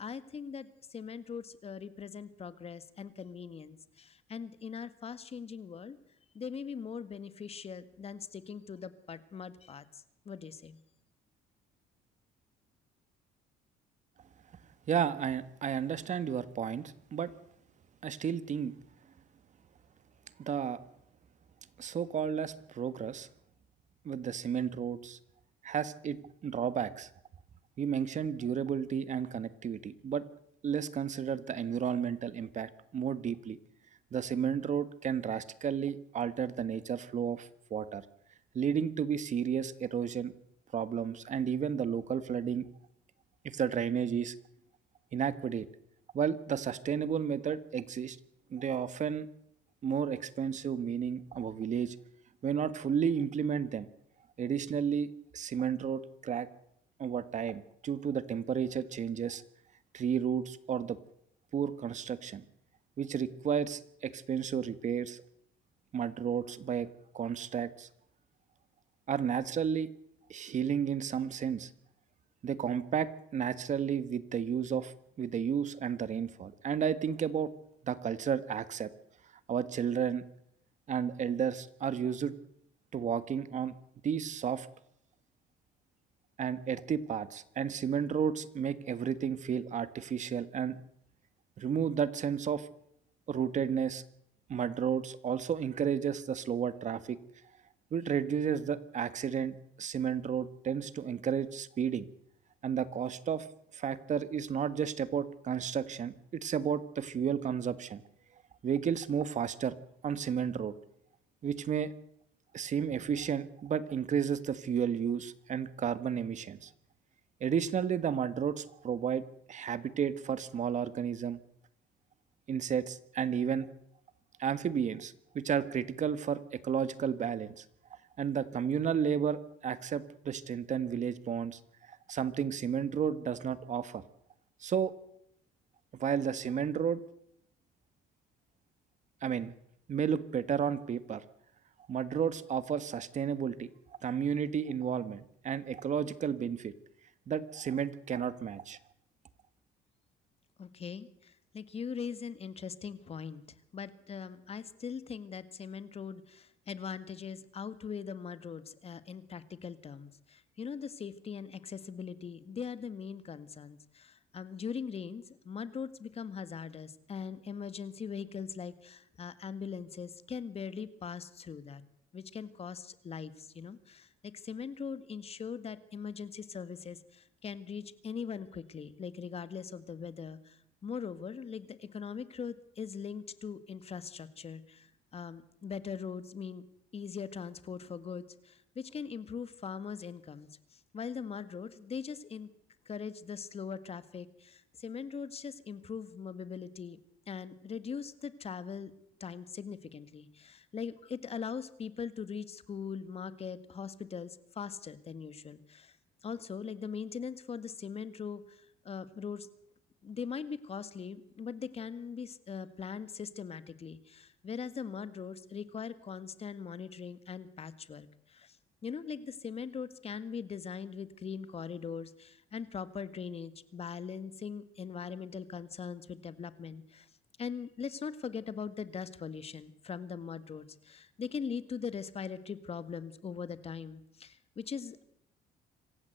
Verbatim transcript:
I think that cement roads uh, represent progress and convenience, and in our fast changing world, they may be more beneficial than sticking to the put- mud paths. What do you say? Yeah, I, I understand your points, but I still think the so-called as progress with the cement roads has its drawbacks. You mentioned durability and connectivity, but let's consider the environmental impact more deeply. The cement road can drastically alter the nature flow of water, leading to be serious erosion problems and even the local flooding if the drainage is inadequate. While the sustainable method exists, they are often more expensive, meaning our village may not fully implement them. Additionally, cement road crack over time due to the temperature changes, tree roots, or the poor construction, which requires expensive repairs. Mud roads by contracts are naturally healing in some sense. They compact naturally with the use of with the use and the rainfall. And I think about the cultural accept. Our children and elders are used to walking on these soft and earthy paths, and cement roads make everything feel artificial and remove that sense of rootedness. Mud roads also encourages the slower traffic, which reduces the accident. Cement road tends to encourage speeding, and the cost of factor is not just about construction, it's about the fuel consumption. Vehicles move faster on cement road, which may seem efficient but increases the fuel use and carbon emissions. Additionally, the mud roads provide habitat for small organisms, insects, and even amphibians, which are critical for ecological balance. And the communal labor accept to strengthen village bonds, something cement road does not offer. So, while the cement road I mean, may look better on paper, mud roads offer sustainability, community involvement, and ecological benefit that cement cannot match. Okay, like you raise an interesting point, but um, I still think that cement road advantages outweigh the mud roads uh, in practical terms. You know, the safety and accessibility, they are the main concerns. Um, during rains, mud roads become hazardous, and emergency vehicles like uh, ambulances can barely pass through that, which can cost lives. You know, like cement road ensure that emergency services can reach anyone quickly, like regardless of the weather. Moreover, like the economic growth is linked to infrastructure. Um, better roads mean easier transport for goods, which can improve farmers' incomes. While the mud roads, they just encourage the slower traffic. Cement roads just improve mobility and reduce the travel time significantly. Like it allows people to reach school, market, hospitals faster than usual. Also, like the maintenance for the cement row uh, roads, they might be costly, but they can be uh, planned systematically, whereas the mud roads require constant monitoring and patchwork. You know, like the cement roads can be designed with green corridors and proper drainage, balancing environmental concerns with development. And let's not forget about the dust pollution from the mud roads. They can lead to the respiratory problems over the time, which is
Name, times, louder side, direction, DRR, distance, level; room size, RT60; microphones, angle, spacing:
voice 1, 0.0-6.0 6.3-10.8 150.6-171.8 172.1-186.6 186.9-192.5 192.9-197.0 197.3-198.9 199.2-206.0 206.2-209.5 210.0-218.6 218.8-227.1 227.4-235.0, left 6 dB, 35° left, 14 dB, 1.8 m, -41 dB
voice 2, 14.9-17.3 18.0-18.7 20.4-20.8 21.8-23.3 24.0-25.2 25.6-26.2 26.4-27.1 27.8-30.2 30.6-33.6 34.1-38.0 38.5-40.3 40.7-42.7 43.4-44.3 45.1-45.7 46.1-48.2 48.5-49.2 49.8-51.9 52.4-53.9 54.4-56.5 57.0-59.4 59.9-61.0 61.5-62.4 63.0-65.2 65.9-66.9 67.1-67.9 69.1-69.9 70.3-71.7 72.4-77.5 77.8-78.9 79.5-80.2 80.9-82.3 82.9-83.7 84.0-84.7 86.4-90.8 91.6-92.7 93.3-94.0 94.5-97.2 97.9-102.1 102.6-103.5 103.7-108.0 108.6-109.7 110.0-110.7 111.4-111.9 112.5-116.7 117.4-121.4 122.5-123.7 124.4-127.6 128.2-131.6 131.9-134.0 134.6-134.9 136.0-137.0 139.2-139.5 139.9-141.2 141.9-143.7 144.0-146.7 147.3-148.8, right 8 dB, 45° right, 15 dB, 1.6 m, -32 dB
26.0 x 15.0 x 7.9 m, 0.73 s
cardioid pair, 110°, 17 cm